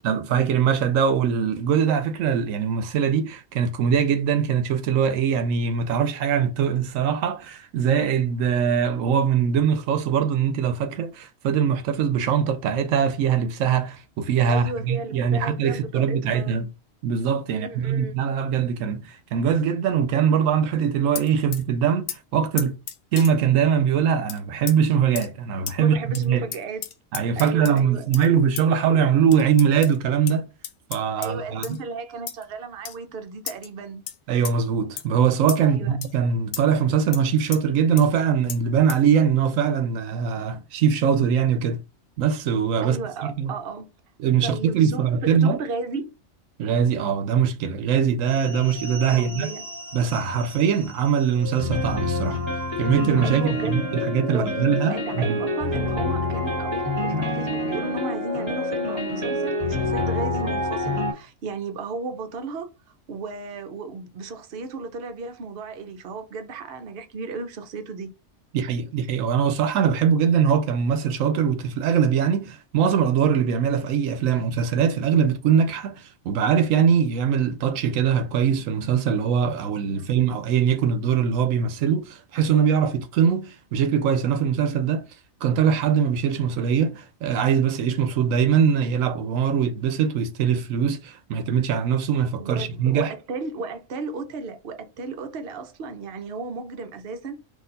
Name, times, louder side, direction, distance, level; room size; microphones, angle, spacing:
voice 1, 0.0-16.7 17.0-22.7 23.1-26.4 27.1-30.5 30.9-31.8 34.3-41.8 42.2-43.0 43.4-43.5 44.2-45.6 46.6-49.5 49.9-52.4 52.8-55.4 68.5-85.1 85.4-93.1, right 7 dB, 85° right, 1.0 m, -22 dB
voice 2, 14.5-16.6 17.5-18.2 25.8-26.8 27.4-28.1 31.2-34.0 35.6-36.0 42.8-43.9 44.4-46.1 49.1-49.6 53.2-53.9 54.3-62.7 63.1-68.1 92.4-97.4, right 3 dB, 55° right, 0.8 m, -34 dB
sound 1, 21.2-21.6 22.1-22.2 22.6-23.3 24.3-24.4 24.7-24.8 25.2-25.3 25.7-25.8 26.2-26.3 26.5-27.8 28.1-28.3 28.6-28.7 29.3-30.0 30.3-30.4 30.6-31.3 31.6-31.8 32.3-32.4 32.9-33.0 33.5-33.7 34.1-34.2 34.5-34.6 35.0-35.1 35.5-35.7 36.0-36.1 36.5-36.6 37.1-37.2 37.5-37.6 38.0-38.1 38.5-38.6 38.9-39.0, left 10 dB, 85° left, 1.0 m, -33 dB
sound 2, 48.3-61.1, left 2 dB, 20° right, 1.5 m, -28 dB
4.2 x 2.7 x 3.9 m
omnidirectional pair, 1.3 m